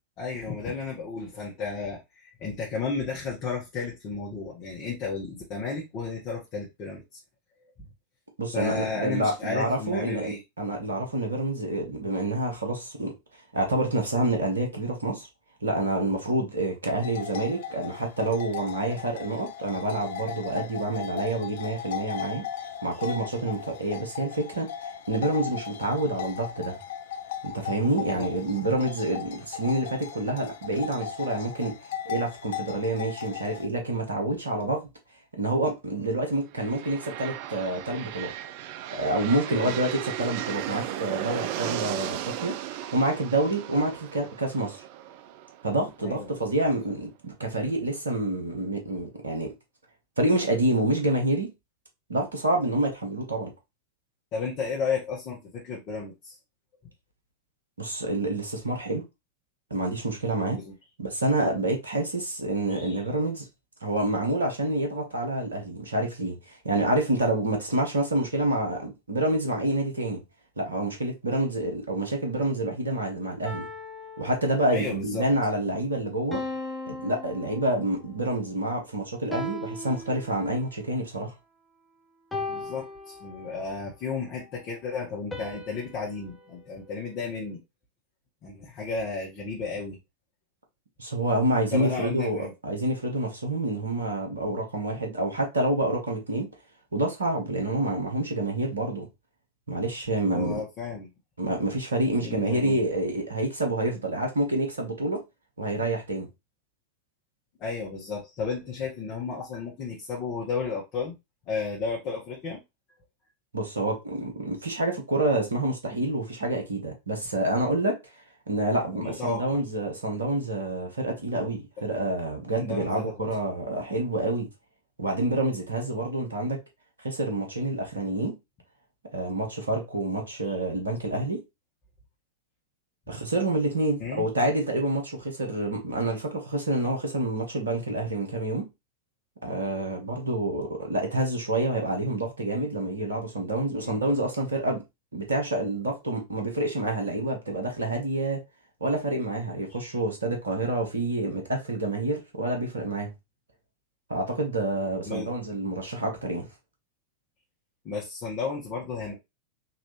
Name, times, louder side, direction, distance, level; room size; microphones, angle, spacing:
voice 1, 0.2-7.2 8.5-10.4 22.9-23.0 28.0-28.3 39.5-39.8 46.0-46.3 54.3-56.4 60.5-60.7 62.7-63.0 74.7-75.3 82.5-87.6 88.4-90.0 91.7-92.5 100.3-101.1 102.1-102.8 107.6-111.1 111.5-112.6 118.9-119.6 122.5-123.3 130.4-130.6 134.0-134.2 143.8-144.0 149.7-149.9 155.0-155.3 157.8-159.1, left 5 dB, 35° left, 1.2 m, -33 dB
voice 2, 8.4-13.1 13.5-15.3 15.6-22.4 22.8-24.7 25.1-26.8 27.4-31.8 32.0-34.8 35.4-38.3 38.9-42.6 42.9-44.8 45.6-49.5 50.2-51.5 52.1-53.5 57.8-59.1 59.7-60.6 61.0-63.5 63.8-70.2 70.6-73.7 74.2-76.4 76.9-81.3 91.0-96.5 96.9-99.1 99.7-100.6 101.4-105.2 105.6-106.3 113.5-118.0 118.5-124.5 125.0-126.6 127.0-128.3 129.1-131.4 133.1-138.7 139.4-144.8 145.1-148.4 148.8-153.1 154.1-156.5, right 2 dB, 75° right, 1.2 m, -28 dB
sound 1, 17.0-33.7, left 9 dB, 55° left, 0.4 m, -37 dB
sound 2, 36.5-46.3, right 12 dB, 50° right, 0.3 m, -36 dB
sound 3, 73.4-74.9 76.3-78.1 79.3-80.8 82.3-83.8 85.3-87.6, left 2 dB, 5° left, 0.8 m, -38 dB
4.0 x 2.9 x 3.0 m
figure-of-eight pair, 90°, 0 cm